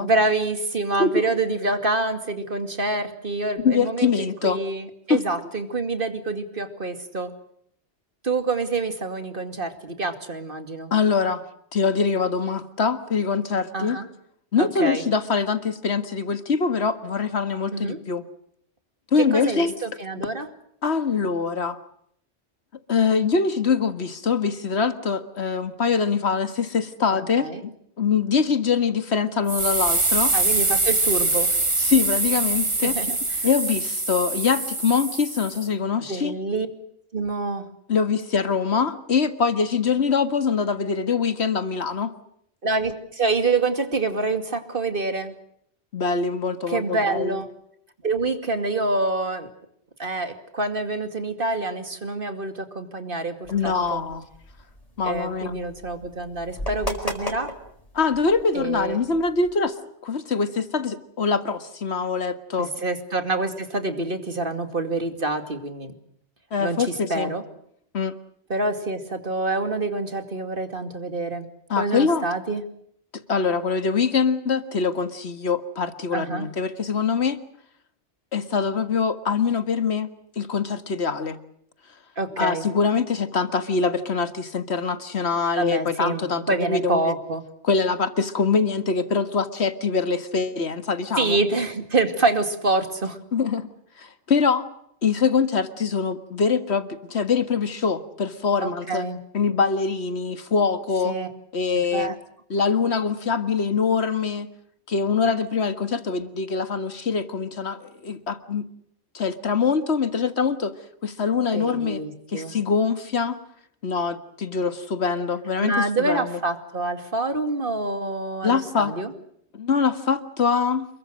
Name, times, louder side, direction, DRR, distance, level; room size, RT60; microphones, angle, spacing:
voice 1, 0.0-7.3 8.2-10.9 13.7-14.1 14.6-15.0 17.7-18.0 19.2-20.5 27.4-27.6 30.3-31.6 32.8-33.5 36.1-36.7 37.1-37.7 42.6-45.3 46.7-47.5 48.0-49.5 50.0-54.0 55.0-57.5 58.5-59.0 62.6-65.9 66.6-67.4 68.5-71.5 71.8-72.6 76.1-76.5 82.2-82.6 85.6-87.4 91.2-93.2 98.6-99.2 101.0-101.3 101.9-102.2 111.5-112.5 115.6-119.1, right 3 dB, 50° right, 8 dB, 2.7 m, -26 dB
voice 2, 3.6-4.6 5.1-5.2 10.9-11.4 11.7-14.0 14.5-18.3 19.1-19.7 20.8-21.8 22.9-27.7 28.0-30.3 31.8-33.0 33.4-36.3 37.9-42.1 45.9-47.4 53.5-54.2 55.0-55.6 57.9-59.8 60.0-62.7 66.5-67.3 67.9-68.1 71.7-72.3 73.1-77.4 78.3-81.4 82.4-87.1 87.6-91.4 93.3-93.7 94.0-94.7 95.0-99.1 99.3-101.2 101.5-102.2 102.5-104.5 104.9-108.7 109.1-110.7 111.0-112.0 112.3-113.4 113.8-116.4 118.4-118.9 119.5-120.9, left 5 dB, 65° left, 10 dB, 2.0 m, -23 dB
sound 1, 29.5-35.6, right 2 dB, 25° right, 1.7 m, -24 dB
sound 2, 53.4-59.5, left 1 dB, 30° left, 5.0 m, -37 dB
29.0 x 22.5 x 6.4 m, 0.70 s
omnidirectional pair, 1.2 m